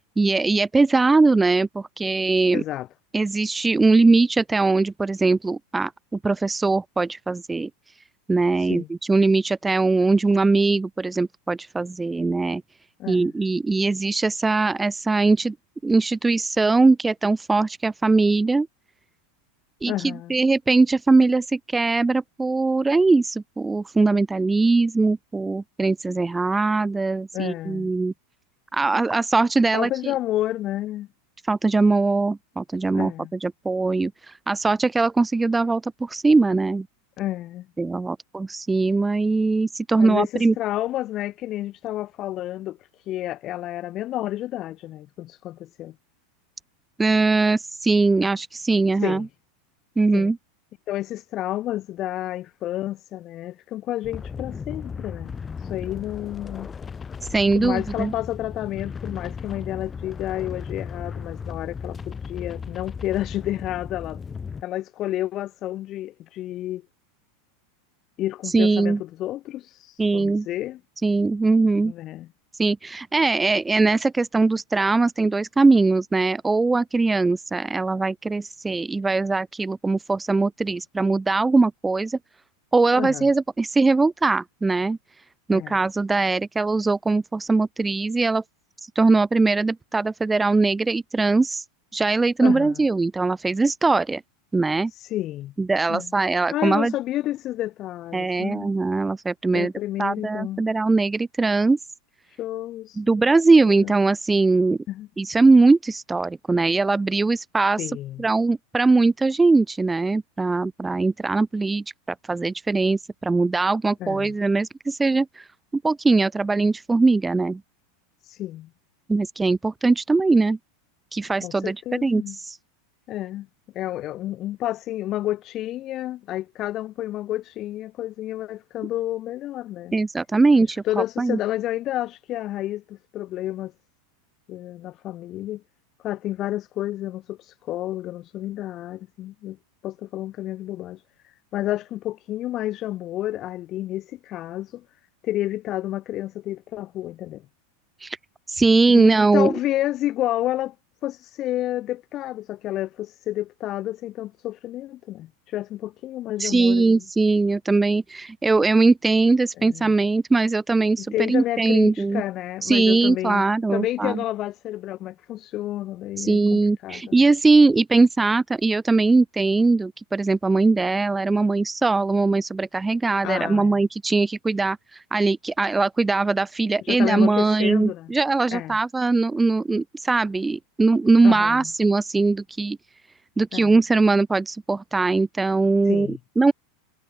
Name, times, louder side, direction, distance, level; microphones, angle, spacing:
voice 1, 0.2-2.6 3.1-5.9 6.2-7.7 8.3-12.6 13.1-15.5 15.8-18.7 19.8-28.1 28.7-30.1 31.5-33.1 33.4-36.9 37.8-40.5 47.0-49.2 50.0-50.4 57.3-58.1 68.5-69.0 70.0-70.5 71.0-71.9 72.6-82.2 82.7-85.0 85.5-88.4 89.0-91.6 91.9-94.2 94.5-94.9 95.6-96.9 98.1-99.7 100.0-101.8 103.0-104.8 105.2-107.8 108.2-111.8 112.3-115.4 115.8-117.6 119.1-120.6 121.1-121.8 122.0-122.6 129.9-131.4 148.0-148.2 148.5-149.5 156.4-162.2 162.6-164.2 166.2-174.8 175.1-182.8 183.4-186.5, right 3 dB, 10° right, 0.4 m, -21 dB
voice 2, 2.5-2.9 8.7-8.9 13.0-13.3 19.9-20.4 27.3-27.9 29.7-31.1 32.9-33.3 37.2-37.7 39.9-42.8 43.1-46.0 49.0-49.3 50.1-50.3 50.9-55.3 55.7-56.7 57.5-64.2 64.6-66.8 68.2-70.8 71.8-72.3 82.9-83.3 85.5-85.8 92.4-92.8 95.1-95.5 95.9-96.1 96.5-98.7 99.5-100.6 102.4-103.2 103.7-103.9 104.9-105.1 107.8-108.3 114.0-114.3 118.3-118.7 121.4-122.4 123.1-123.5 123.7-129.9 130.8-133.7 134.5-135.6 136.0-137.4 137.7-139.6 139.8-141.0 141.5-144.8 145.2-147.5 148.9-150.7 151.0-157.0 159.6-159.9 161.0-163.5 163.7-167.2 173.2-173.8 176.9-178.1 178.5-178.8 181.2-181.7 183.5-183.8 185.9-186.2, left 14 dB, 40° left, 2.0 m, -30 dB
sound 1, 54.0-64.6, left 6 dB, 20° left, 1.4 m, -36 dB
hypercardioid pair, 105°, 0 cm